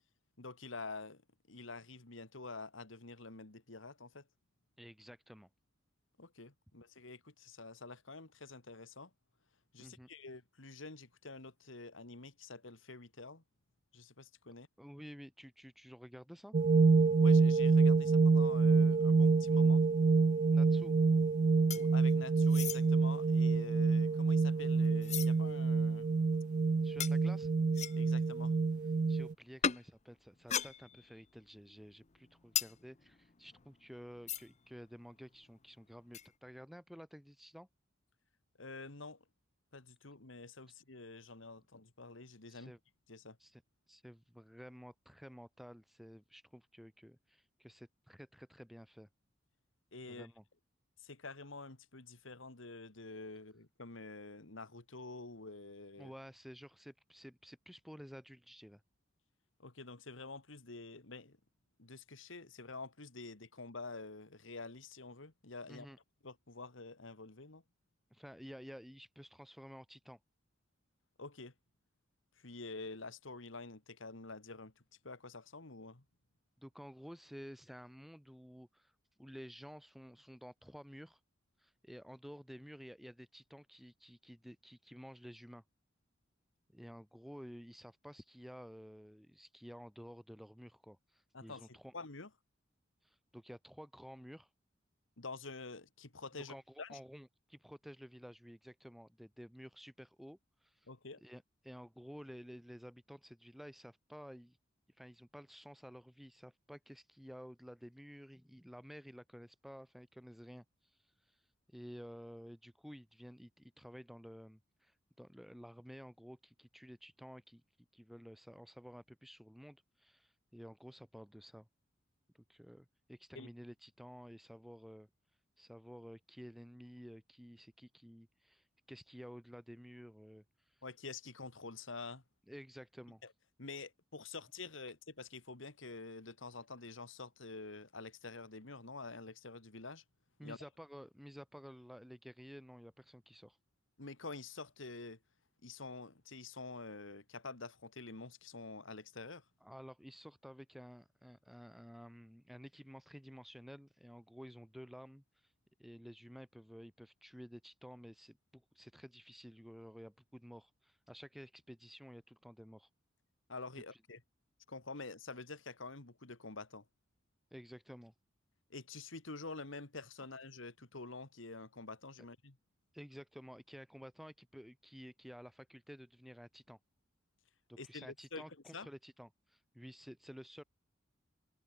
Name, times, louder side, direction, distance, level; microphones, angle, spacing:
voice 1, 0.4-1.2 1.5-4.2 6.2-9.1 9.7-13.4 13.9-14.7 17.2-19.8 21.7-26.1 27.9-28.6 38.6-39.2 39.7-42.7 43.1-43.4 49.9-50.3 51.0-56.1 59.6-61.4 61.8-65.9 66.2-67.6 71.2-71.5 72.4-74.7 75.0-76.0 91.3-92.3 95.2-97.0 100.9-101.2 123.4-123.5 130.8-132.2 133.2-133.3 133.6-140.0 140.4-140.6 144.0-145.2 145.6-149.4 163.5-164.2 164.7-166.8 168.7-172.5 177.8-178.4 178.7-178.9, left 3 dB, 75° left, 2.0 m, -48 dB
voice 2, 4.8-5.5 9.8-10.1 14.8-16.6 20.5-21.0 26.8-27.5 29.1-37.7 42.5-42.8 43.4-43.6 43.9-49.1 50.1-50.4 56.0-58.8 65.7-66.0 68.1-70.2 76.6-81.2 81.6-85.6 86.7-91.9 93.0-94.5 96.3-100.9 101.2-104.6 105.0-117.6 117.9-121.7 122.3-125.1 125.6-130.8 132.5-133.2 140.4-143.6 149.6-155.5 155.8-162.9 167.5-168.1 172.9-176.8 177.7-180.6, equal, ahead, 6.6 m, -53 dB
sound 1, 16.5-29.3, right 4 dB, 40° right, 0.4 m, -27 dB
sound 2, 21.7-22.1 22.4-22.9 23.6-25.4 25.9-26.0 27.0-27.2 27.7-28.1 29.6-29.8 30.4-31.2 31.5-34.7 34.9-35.0 35.2-35.5 36.1-36.3, left 8 dB, 35° left, 0.7 m, -39 dB
head